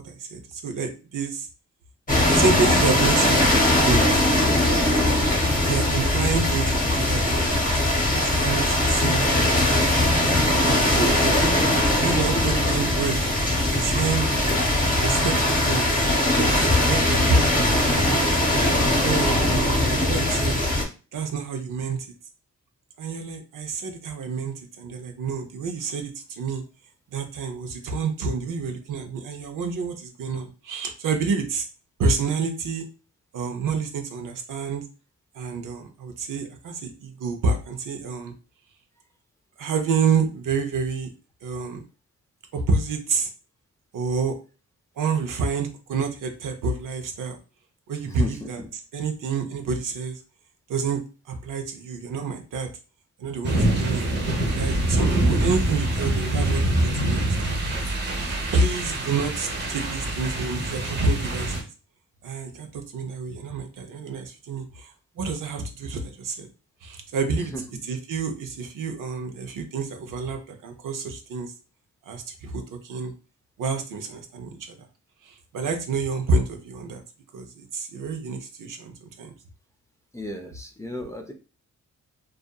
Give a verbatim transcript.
I said. So like this percentage that blessing they are implying things that's not how you meant it. And you're like, I said it how I meant it. And they're like, no, the way you said it to me that time was with one tone, the way you were looking at me, and you're wondering what is going on. So I believe it's personality, um, not listening to understand, and um, I would say, I can't say ego, but I can say um, having very, very um, opposite or unrefined coconut head type of lifestyle, where you believe that anything anybody says doesn't apply to you. You're not my dad. You're not the one to do it. Like some people, anything you tell them, that's what you do to them. Please do not take these things to these are talking devices. And you can't talk to me that way. You're not my dad. You're not the one that's feeding me. What does that have to do with what I just said? So I believe it's, it's a few, it's a few, um, there are a few things that overlap that can cause such things as two people talking whilst they misunderstanding each other. But I'd like to know your own point of view on that because it's a very unique situation sometimes. Yes, you know, I think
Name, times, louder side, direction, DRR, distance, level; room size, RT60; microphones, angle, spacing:
voice 1, 0.0-1.5 2.3-3.4 3.8-4.2 5.6-7.6 8.1-9.3 9.8-9.9 10.2-11.4 12.0-13.3 13.7-14.3 15.0-15.9 16.2-18.2 18.8-20.6 21.1-22.0 23.0-26.6 27.1-31.7 32.0-32.9 33.3-34.8 35.3-38.3 39.6-41.1 41.4-41.9 42.5-43.3 43.9-44.3 45.0-47.4 47.9-48.6 48.9-50.2 50.7-51.0 51.3-52.7 53.2-54.0 54.6-57.2 58.5-61.7 62.2-66.5 66.8-67.5 67.8-71.5 72.1-73.1 73.6-74.6 75.2-77.0 77.3-79.3, right 4 dB, 85° right, 5 dB, 0.6 m, -28 dB
sound 1, 2.1-20.8, left 1 dB, 25° left, 0.8 m, -21 dB
voice 2, 48.0-48.7 67.5-67.6 80.1-81.3, left 1 dB, 10° left, 3 dB, 0.4 m, -35 dB
sound 2, 53.4-61.6, right 1 dB, 35° right, 0.8 m, -25 dB
2.7 x 2.4 x 2.2 m, 0.34 s
wide cardioid pair, 105°, 31 cm